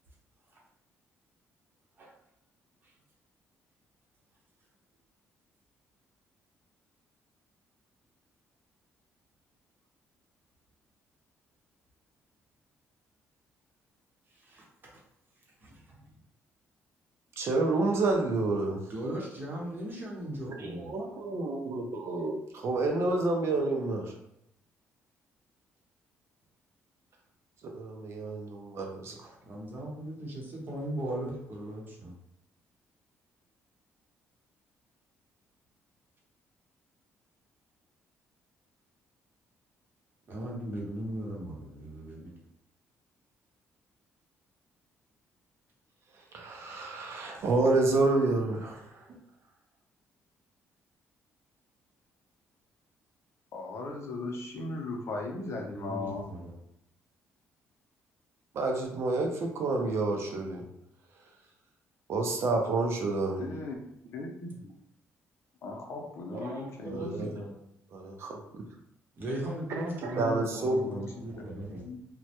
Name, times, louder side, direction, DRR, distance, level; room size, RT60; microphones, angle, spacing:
voice 1, 14.3-14.7 15.6-16.1 18.9-20.9 29.5-32.1 40.3-42.3 55.7-56.5 69.2-71.8, right 1 dB, 40° right, -3 dB, 0.9 m, -38 dB
voice 2, 17.4-18.8 20.6-24.1 27.6-29.3 46.3-49.0 58.5-60.6 62.1-63.5 66.3-67.3 67.9-68.4 69.8-71.0, right 2 dB, 60° right, 2 dB, 0.4 m, -29 dB
voice 3, 53.5-56.3 63.4-63.8 64.1-64.6 65.6-67.6 70.7-71.1 71.4-72.0, left 2 dB, 60° left, 1 dB, 0.5 m, -38 dB
2.1 x 2.1 x 2.8 m, 0.79 s
cardioid pair, 100°, 5 cm